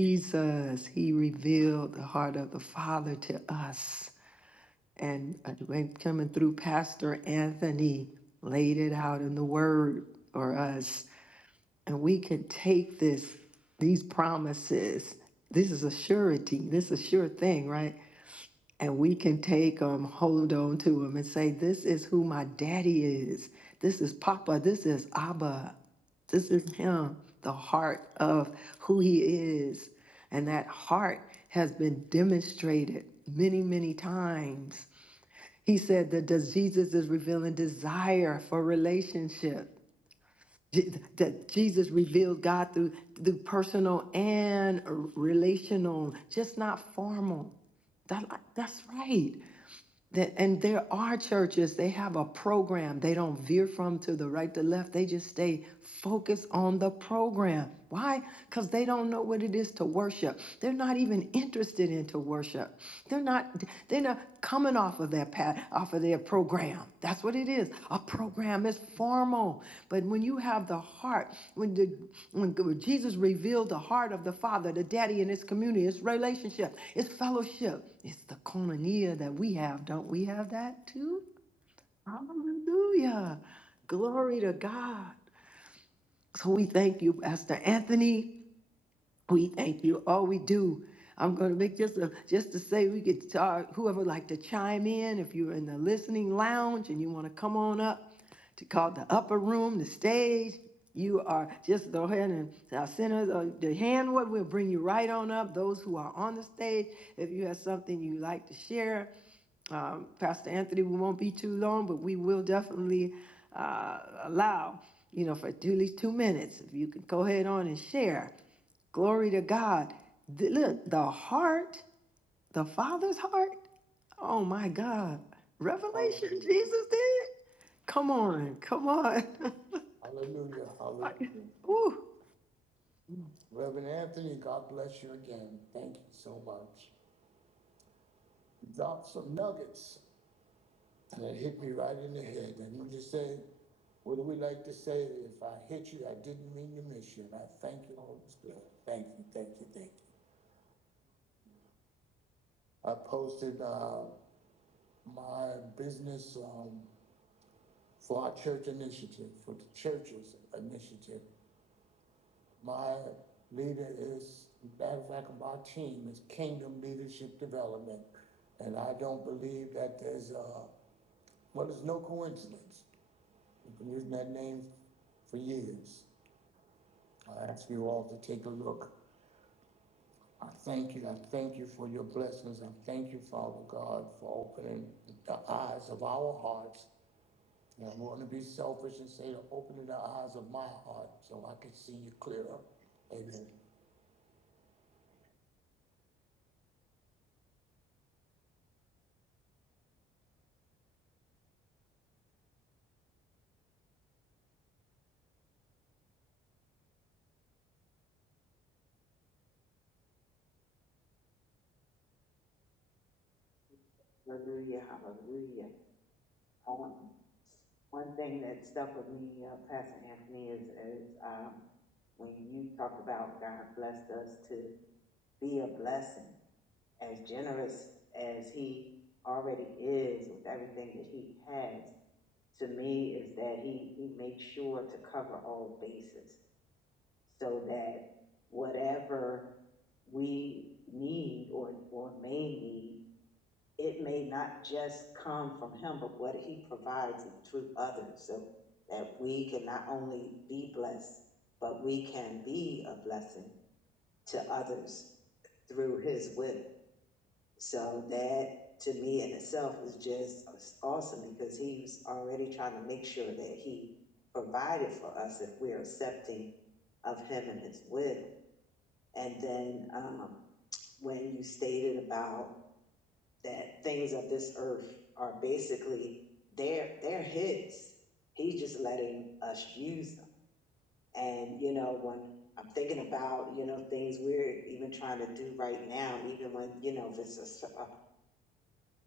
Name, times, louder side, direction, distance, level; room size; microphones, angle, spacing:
voice 1, 0.0-4.1 4.6-4.7 5.0-8.1 8.4-10.0 10.3-11.4 11.9-13.4 13.8-15.1 15.5-18.5 18.8-25.7 26.3-27.2 27.4-39.7 40.7-47.5 48.1-49.8 50.1-81.2 82.1-85.1 85.4-85.8 86.3-88.3 89.3-98.0 98.3-100.6 100.9-109.1 109.7-114.8 115.1-118.3 118.9-120.0 120.3-121.8 122.5-123.5 124.2-125.2 125.6-127.3 127.9-129.8 131.0-131.1 131.6-132.0 133.2-133.3, right 1 dB, 5° right, 0.8 m, -31 dB
voice 2, 125.9-126.5 130.0-131.5 133.5-136.9 138.6-140.0 141.1-143.5 144.0-149.9 152.8-154.2 155.0-157.0 157.4-161.3 162.6-163.2 163.5-170.7 171.3-172.8 173.3-174.7 175.3-176.0 176.9-179.7 180.0-186.9 187.8-192.6 193.1-193.6, right 5 dB, 40° right, 1.9 m, -41 dB
voice 3, 214.3-215.7 216.6-216.9 217.9-221.6 222.2-224.7 225.4-226.3 227.0-227.9 228.1-228.8 229.2-231.8 232.5-236.2 237.4-238.0 238.5-239.4 240.1-240.6 240.9-242.9 243.8-248.4 248.9-251.1 251.6-253.5 254.3-255.0 255.7-256.6 257.6-258.5 258.8-263.9 264.3-266.5 267.0-268.2 269.1-270.3 271.0-272.5 273.4-276.1 276.5-277.9 278.4-280.1 281.1-282.3 282.6-287.9, left 3 dB, 20° left, 5.3 m, -39 dB
17.0 x 10.5 x 7.8 m
cardioid pair, 110°, 17 cm